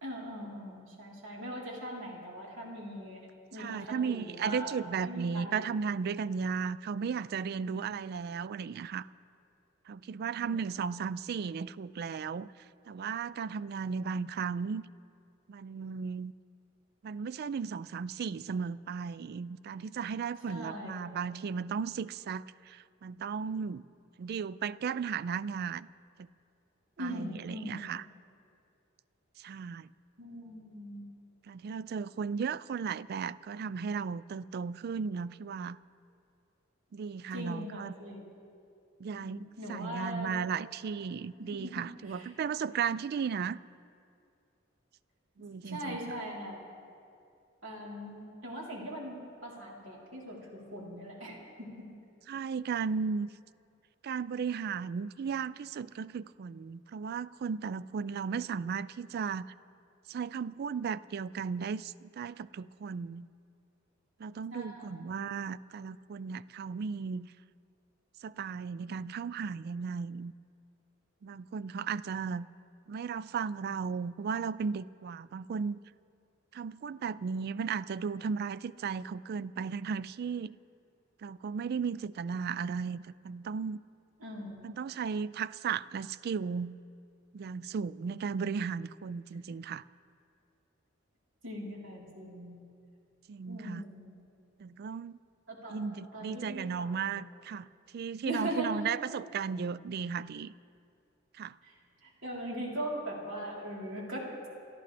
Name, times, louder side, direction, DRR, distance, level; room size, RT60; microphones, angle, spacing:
voice 1, 0.0-4.7 5.0-5.6 7.7-7.8 10.4-10.6 20.5-21.0 27.0-27.9 30.2-31.1 37.3-38.3 39.0-40.3 41.4-42.3 45.6-46.7 47.6-51.9 64.5-65.1 84.2-84.7 91.4-92.6 93.5-94.1 95.5-97.2 98.2-98.8 101.6-104.5, equal, 70° right, -4 dB, 3.7 m, -41 dB
voice 2, 3.6-9.1 9.9-12.5 12.9-14.8 15.5-16.3 17.0-23.8 24.2-25.9 26.2-26.3 27.0-28.0 29.4-29.9 31.5-35.8 36.9-37.9 39.0-43.6 45.4-46.0 52.3-53.3 54.0-59.5 60.1-63.3 64.2-67.3 68.2-70.3 71.2-72.5 72.9-75.8 76.5-80.6 81.2-83.8 84.6-86.8 87.3-89.8 93.3-93.8 94.6-95.2 95.7-97.7 97.9-100.5 101.4-101.5, right 6 dB, 50° right, 18 dB, 0.3 m, -35 dB
29.0 x 13.5 x 3.3 m, 2.4 s
head